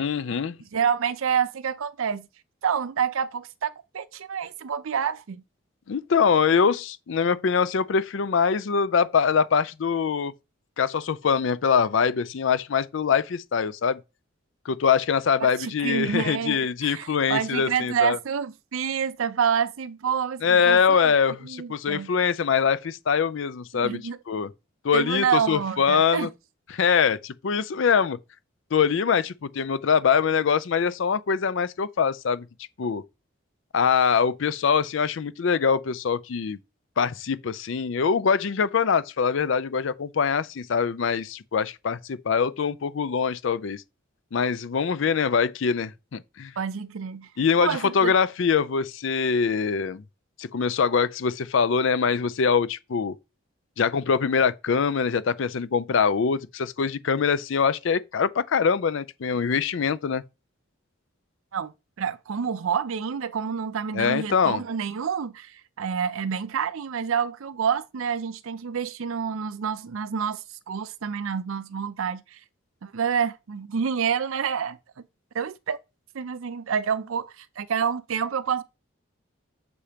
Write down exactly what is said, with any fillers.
Uhum. Geralmente é assim que acontece. Então, daqui a pouco você tá competindo aí, se bobear, fi. Então, eu, na minha opinião, assim, eu prefiro mais o da, pa- da parte do ficar só surfando mesmo pela vibe, assim, eu acho que mais pelo lifestyle, sabe? Que eu tô, acho que é nessa vibe Pode de, crer. de, de influencers, Pode crer, assim, tu é sabe? surfista, falar assim, pô, você sou É, ué, tipo, sou surfista. influencer, mas lifestyle mesmo, sabe? Tipo, tô Sigo ali, tô na onda. surfando. É, tipo isso mesmo. Tô ali, mas, tipo, tenho meu trabalho, meu negócio, mas é só uma coisa a mais que eu faço, sabe? Que, tipo, a, o pessoal, assim, eu acho muito legal o pessoal que participa, assim. Eu gosto de ir em campeonatos, falar a verdade, eu gosto de acompanhar, assim, sabe? Mas, tipo, acho que participar eu tô um pouco longe, talvez. Mas vamos ver, né? Vai que, né? Pode crer. E Pô, negócio de você podia... fotografia, você. Você começou agora que você falou, né? Mas você, ó, tipo, já comprou a primeira câmera, já tá pensando em comprar outra, porque essas coisas de câmera assim, eu acho que é caro pra caramba, né? Tipo, é um investimento, né? Não, pra, como hobby ainda, como não tá me dando É, então. retorno nenhum, é, é bem carinho, mas é algo que eu gosto, né? A gente tem que investir no, nos nossos, nas nossos gostos também, nas nossas vontades. É, dinheiro, né? Eu espero, assim, daqui a um pouco, daqui a um tempo eu posso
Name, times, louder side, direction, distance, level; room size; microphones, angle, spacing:
voice 1, 0.0-0.6 5.9-10.3 10.8-14.0 14.7-18.2 20.4-24.0 24.3-24.5 24.8-26.3 26.7-28.2 28.7-32.5 32.8-33.0 33.7-36.6 37.0-43.8 44.3-46.5 47.4-50.0 50.4-53.2 53.8-60.2 63.9-64.6, left 6 dB, 65° left, 0.4 m, -23 dB
voice 2, 0.6-2.3 2.6-5.4 15.4-21.1 21.4-22.1 23.7-24.2 24.9-26.3 46.6-47.3 47.6-48.1 61.5-72.4 72.8-74.8 75.3-75.8 76.1-78.6, right 7 dB, 75° right, 0.5 m, -28 dB
6.8 x 2.9 x 4.9 m
head